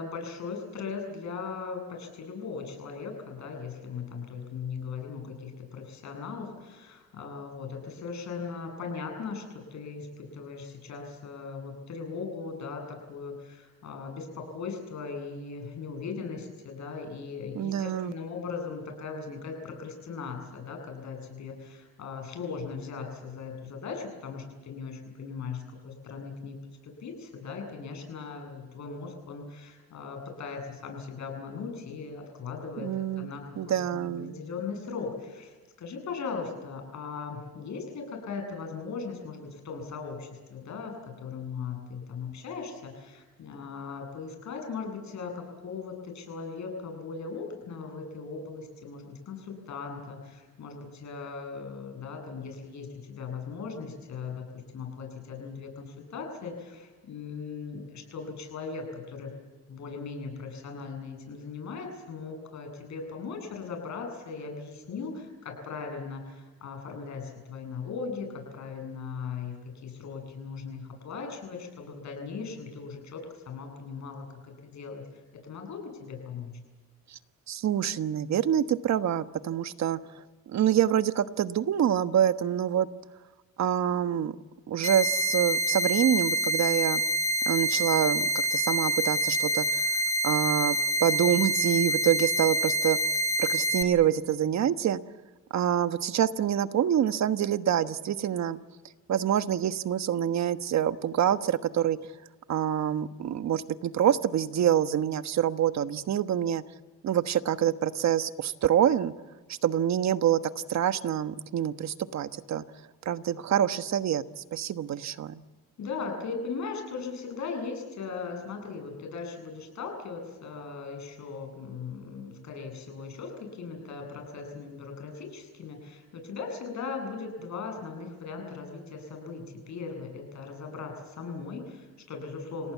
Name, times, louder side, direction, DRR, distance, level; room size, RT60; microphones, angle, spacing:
voice 1, 0.0-9.4 9.7-26.6 26.8-32.9 33.2-59.3 59.7-76.5 115.8-132.7, left 5 dB, 65° left, 3 dB, 7.9 m, -38 dB
voice 2, 17.5-18.1 32.8-34.3 77.1-77.2 77.5-82.9 83.6-84.3 84.7-87.0 87.5-89.8 90.2-93.0 93.4-95.0 95.5-98.6 99.1-102.1 102.5-106.6 107.0-109.1 109.5-112.6 113.0-115.4, right 10 dB, 65° right, 12 dB, 1.3 m, -26 dB
sound 1, 84.8-93.8, equal, 10° left, 2.4 m, -27 dB
29.0 x 18.0 x 8.4 m, 1.3 s
cardioid pair, 90°, 30 cm